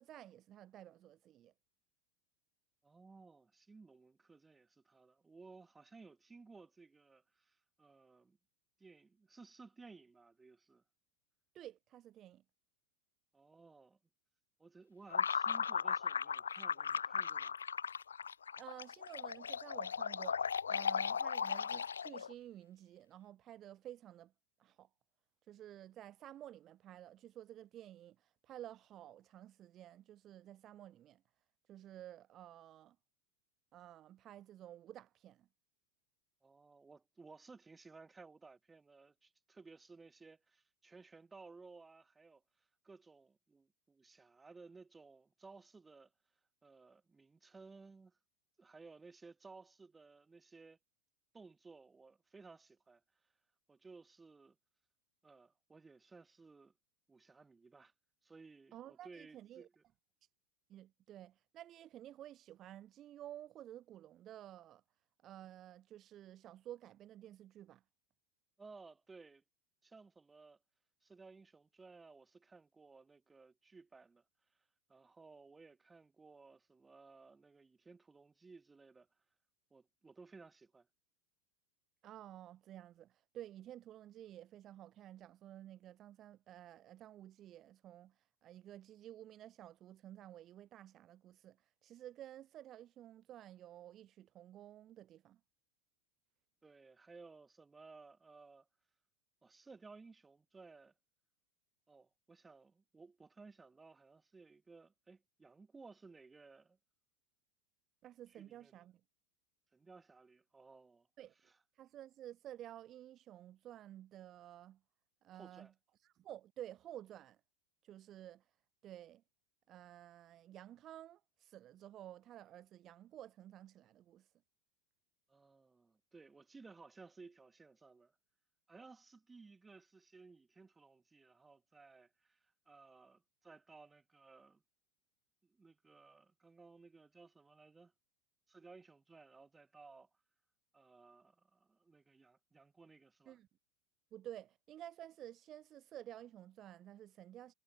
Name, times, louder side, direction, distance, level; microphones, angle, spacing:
voice 1, 0.0-1.5 11.5-12.4 18.6-24.3 24.6-24.9 25.5-31.2 31.7-33.0 33.7-35.5 58.7-59.7 60.7-64.8 65.2-67.8 82.0-95.4 108.0-109.0 111.2-111.3 111.8-114.8 115.2-115.7 116.0-117.4 117.8-118.4 118.8-119.2 119.7-124.3 143.3-143.5 144.1-147.5, right 12 dB, 35° right, 2.1 m, -53 dB
voice 2, 2.8-8.4 8.8-10.8 13.3-14.0 14.6-17.5 36.4-46.1 46.6-48.2 48.6-50.8 51.3-53.0 53.7-54.6 55.2-56.7 57.1-57.9 58.2-59.8 68.6-69.4 69.8-70.6 71.0-74.2 74.9-79.1 79.7-80.9 96.6-98.7 99.4-100.9 101.9-106.8 108.3-108.8 109.7-111.1 111.4-111.6 115.3-115.7 125.3-128.2 128.7-134.6 135.4-137.9 138.5-140.1 140.7-143.4, right 4 dB, 15° right, 4.1 m, -59 dB
sound 1, 15.1-22.3, left 7 dB, 80° left, 0.3 m, -37 dB
figure-of-eight pair, 85°, 0 cm